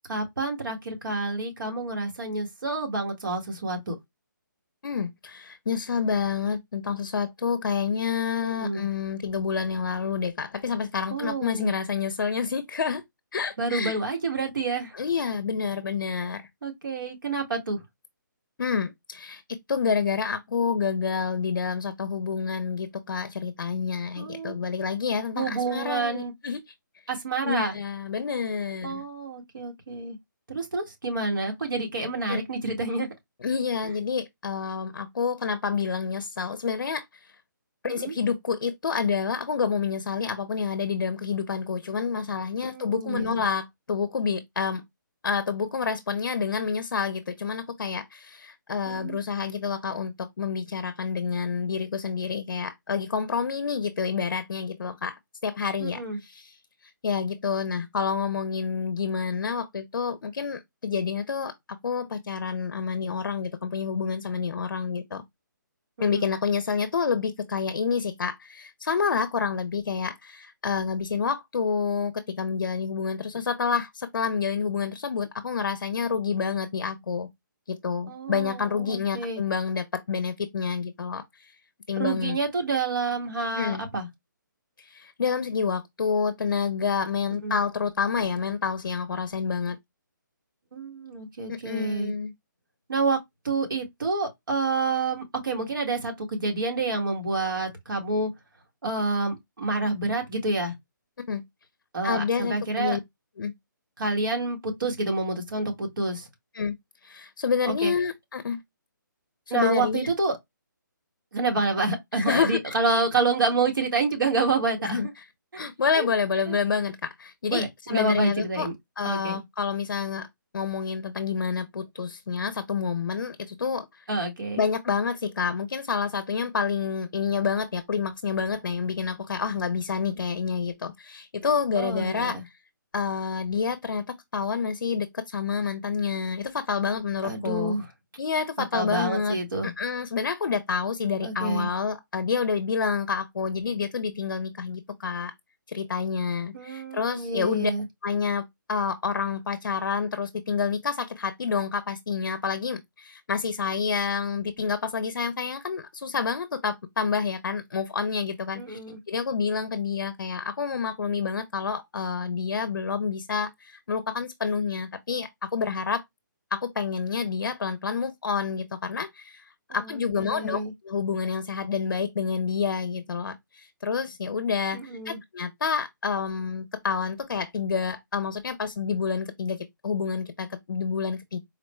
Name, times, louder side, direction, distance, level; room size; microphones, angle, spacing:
voice 1, 0.1-4.0 8.4-8.9 11.1-11.7 13.6-14.9 16.6-17.8 24.2-24.5 25.3-26.3 27.1-27.7 28.8-30.2 30.5-33.1 37.9-38.1 42.6-43.4 48.8-49.2 55.8-56.2 66.0-66.3 78.1-79.4 82.0-84.1 87.4-87.6 90.7-92.1 92.9-93.2 93.4-98.3 98.8-100.7 101.9-103.0 104.0-106.3 107.6-107.9 109.5-110.3 111.3-115.1 115.5-115.6 115.9-116.1 116.5-116.6 117.5-118.7 119.0-119.4 124.1-124.6 131.8-132.4 137.2-137.8 138.6-139.7 141.2-141.7 146.5-147.8 158.5-159.0 169.7-170.7 174.7-175.2, right 3 dB, 85° right, 1.6 m, -28 dB
voice 2, 4.8-13.0 13.3-14.0 14.9-16.5 18.6-19.4 19.7-26.6 27.4-29.0 32.3-32.4 33.4-37.4 37.8-44.8 45.2-65.2 66.0-77.3 77.7-81.6 81.9-82.4 83.5-83.8 84.8-89.8 91.5-92.3 101.2-101.4 102.0-103.0 103.4-103.5 106.5-108.6 109.5-110.1 112.1-112.7 114.8-115.2 115.6-118.7 119.0-120.3 120.5-124.1 124.6-132.5 132.9-137.8 138.2-139.4 139.6-145.3 145.7-147.7 148.0-158.8 159.1-166.0 166.5-181.4, left 6 dB, 70° left, 0.5 m, -28 dB
3.9 x 2.1 x 3.0 m
hypercardioid pair, 175°, 11 cm